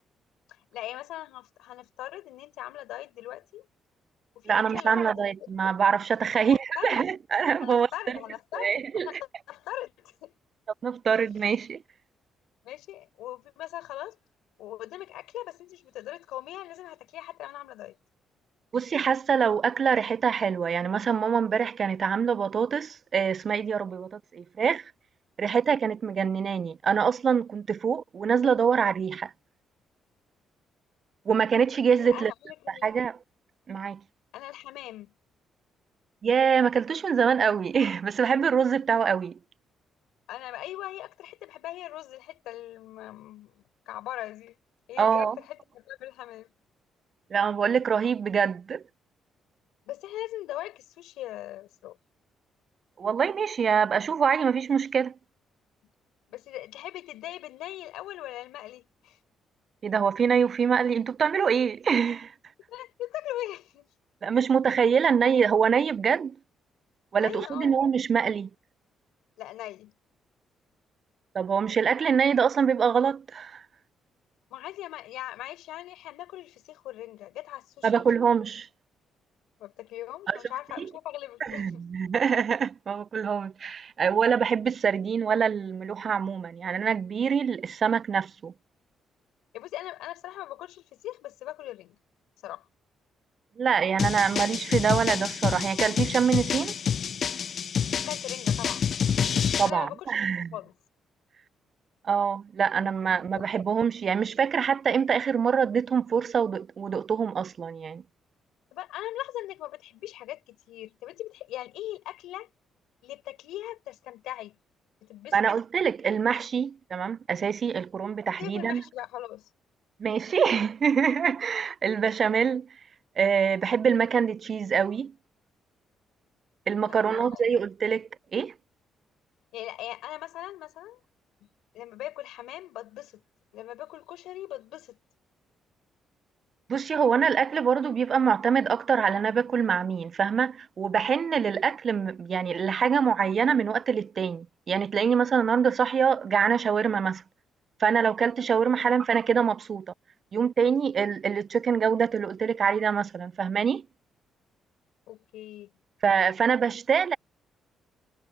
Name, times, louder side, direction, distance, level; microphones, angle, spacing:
voice 1, 0.7-3.7 4.4-5.1 5.4-5.5 6.3-7.0 7.6-10.3 11.1-11.2 12.6-14.2 14.6-18.0 32.0-32.9 34.3-35.1 40.3-44.6 44.9-46.5 49.9-52.0 56.3-59.2 62.7-63.9 67.1-67.8 69.4-69.9 74.5-78.0 79.6-81.8 89.5-92.0 92.4-92.6 98.1-98.9 99.6-100.1 100.3-100.7 102.8-103.4 108.7-112.5 113.0-114.6 115.0-115.4 118.4-119.5 126.8-127.4 129.5-131.0 131.4-131.5 131.7-133.2 133.5-135.0 148.8-149.0 155.1-155.7, left 14 dB, 90° left, 5.9 m, -40 dB
voice 2, 4.5-8.2 8.6-9.2 10.8-11.8 18.7-24.9 25.4-29.3 31.3-32.3 32.7-33.2 33.7-34.0 36.2-39.4 45.0-45.4 47.3-48.8 53.0-55.1 59.8-62.3 64.2-66.4 67.1-68.5 71.3-73.6 77.8-78.7 80.3-80.4 80.8-80.9 81.4-88.5 93.6-96.7 99.6-100.5 102.0-108.0 115.3-118.8 120.0-122.7 123.2-125.1 126.7-128.5 136.7-147.2 147.8-149.9 150.3-153.8 156.0-157.2, right 7 dB, 50° right, 0.3 m, -25 dB
sound 1, 94.0-99.7, left 7 dB, 55° left, 0.5 m, -28 dB
cardioid pair, 90°, 0 cm